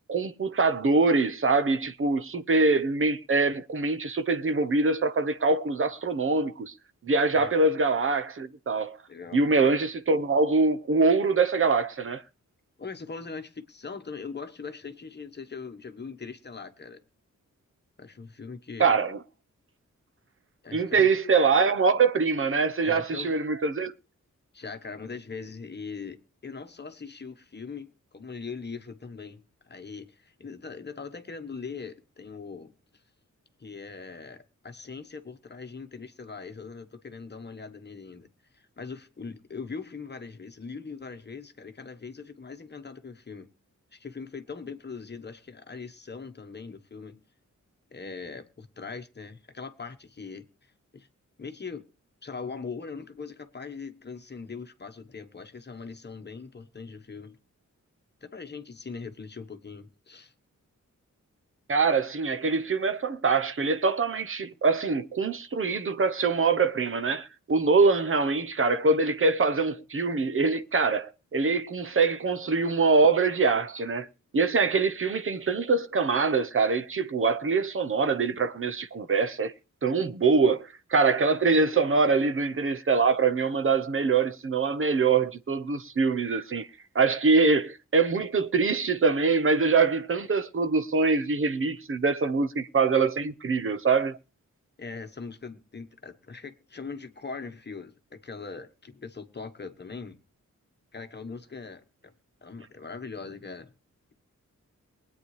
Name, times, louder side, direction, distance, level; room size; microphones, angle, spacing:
voice 1, 0.1-6.7 7.0-9.0 9.3-12.2 18.8-19.2 20.7-23.9 61.7-74.1 74.3-79.5 79.8-86.7 86.9-94.2, right 4 dB, 45° right, 0.9 m, -24 dB
voice 2, 9.1-9.4 12.8-17.0 18.0-19.0 20.6-21.3 22.8-23.3 24.5-32.7 33.6-38.3 38.5-43.5 43.9-47.2 47.9-51.1 51.4-51.9 52.2-57.4 58.2-60.3 94.8-100.2 100.9-102.1 102.4-103.7, left 5 dB, 35° left, 1.2 m, -41 dB
23.0 x 9.0 x 3.3 m
wide cardioid pair, 170°, 30 cm